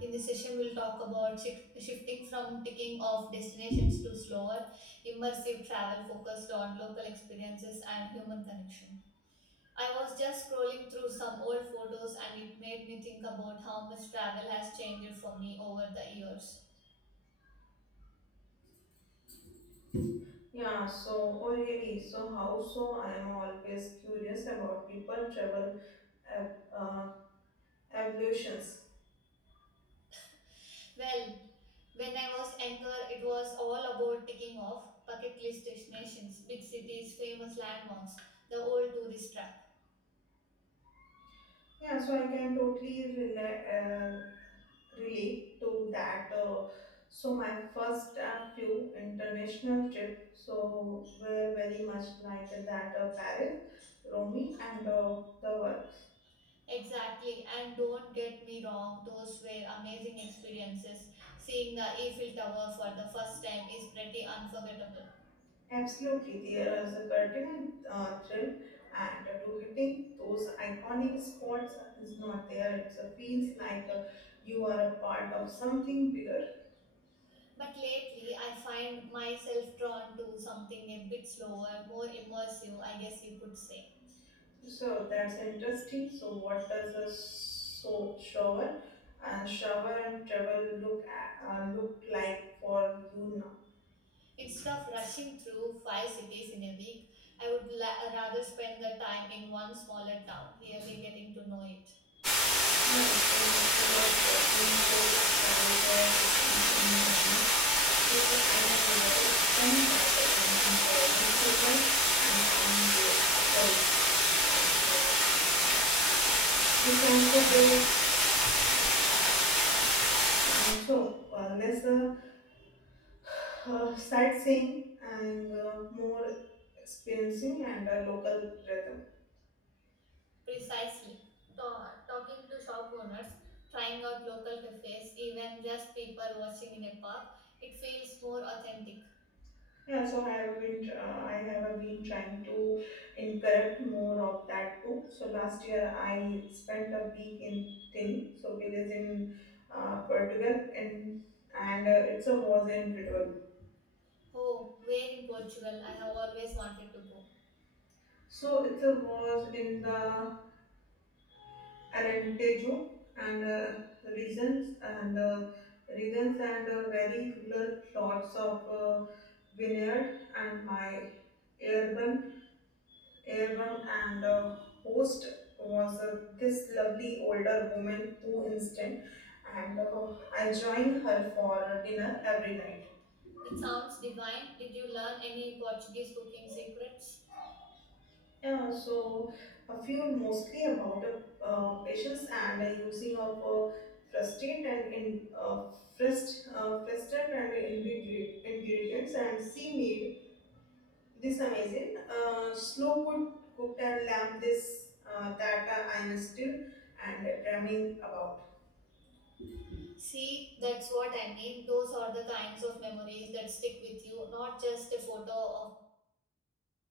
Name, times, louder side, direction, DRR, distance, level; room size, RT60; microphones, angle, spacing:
voice 1, 0.0-9.0 9.8-16.6 30.1-31.4 31.9-39.5 56.7-65.1 77.3-83.8 87.8-87.9 94.2-101.8 130.5-131.2 131.6-133.3 133.7-138.9 154.3-157.2 183.4-187.1 210.0-215.7, left 1 dB, 70° right, -2 dB, 0.5 m, -40 dB
voice 2, 20.5-25.7 26.3-27.1 27.9-28.6 41.8-44.2 44.9-45.4 45.6-46.6 47.1-50.1 50.5-53.5 54.0-55.2 55.4-55.8 65.7-68.5 68.9-69.9 70.2-74.0 74.4-76.4 84.6-88.7 89.2-92.3 92.6-93.5 102.8-107.4 107.9-113.8 114.4-115.1 116.8-117.8 120.4-122.1 123.2-124.7 125.0-126.3 127.1-129.0 139.9-146.4 146.7-149.3 149.7-151.1 151.5-153.3 155.9-156.0 158.3-160.3 161.3-162.8 163.2-163.8 164.0-165.4 165.9-169.0 169.5-170.1 170.3-171.0 171.6-172.2 173.3-174.6 174.8-175.3 175.6-182.8 183.2-183.6 186.5-186.6 187.3-187.5 188.4-193.8 194.1-195.6 196.0-200.1 201.2-203.2 203.6-204.6 205.0-206.5 207.0-208.3 209.4-209.8, equal, 55° left, -7 dB, 1.0 m, -34 dB
sound 1, 102.2-120.7, equal, ahead, 0.4 m, -27 dB
2.2 x 2.2 x 3.1 m, 0.77 s
head